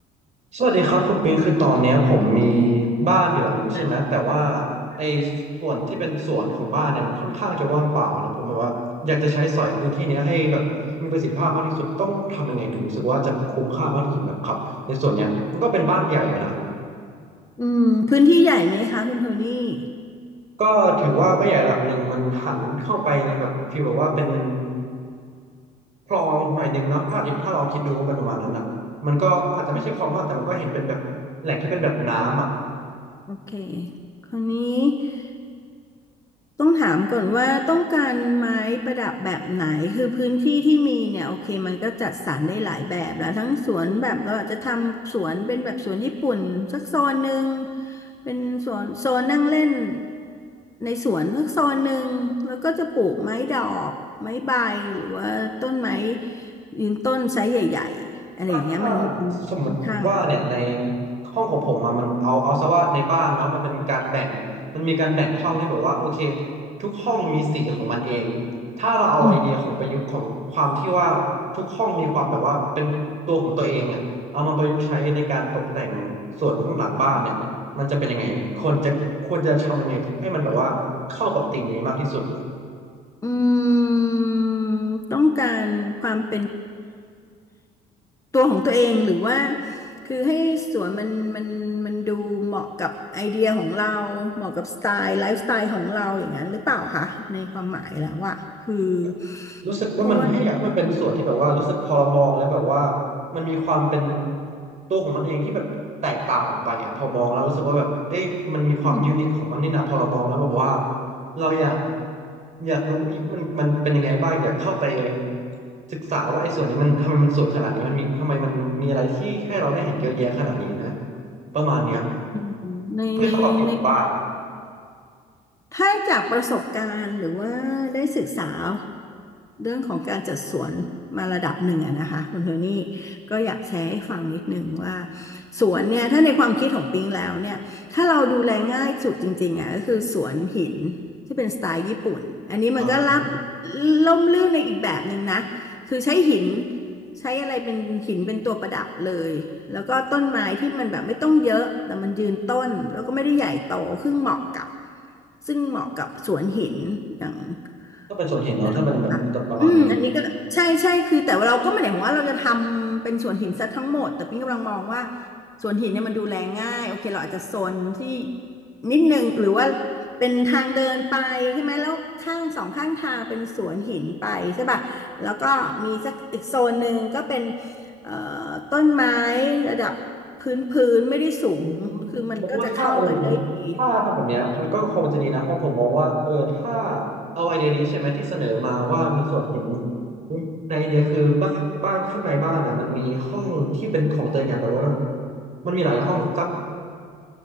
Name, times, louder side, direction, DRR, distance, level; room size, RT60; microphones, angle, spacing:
voice 1, 0.5-4.7 5.0-5.3 5.6-8.7 9.0-10.6 11.0-14.6 14.9-16.6 20.6-24.6 26.1-28.6 29.0-31.0 31.4-32.5 58.5-59.7 60.0-60.9 61.3-64.4 64.7-66.4 66.8-68.4 68.8-71.2 71.5-72.9 73.3-74.0 74.3-77.4 77.7-78.9 79.2-80.8 81.1-82.3 99.6-103.0 103.3-104.3 104.9-105.6 106.0-110.8 111.4-111.8 112.6-115.2 115.9-120.9 121.5-122.0 123.2-124.2 142.8-143.0 158.2-159.9 181.6-182.1 182.3-183.4 183.8-187.1 187.3-189.8 190.3-195.0 195.6-196.5, right 1 dB, 45° right, 3 dB, 6.7 m, -22 dB
voice 2, 17.6-19.9 29.7-29.8 33.3-33.9 34.3-35.3 36.6-50.0 50.8-59.4 59.7-60.1 69.2-69.4 83.2-86.6 88.3-99.6 100.0-100.3 108.8-109.1 122.3-123.8 125.7-128.9 129.6-141.0 141.3-146.8 147.2-154.7 155.5-157.6 157.9-158.1 158.6-158.7 159.1-159.2 159.6-165.2 165.6-168.3 168.8-169.8 170.2-177.8 178.0-180.0 180.4-183.8, left 3 dB, 20° left, 5 dB, 1.8 m, -23 dB
25.5 x 22.0 x 8.6 m, 2.1 s
cardioid pair, 110°, 17 cm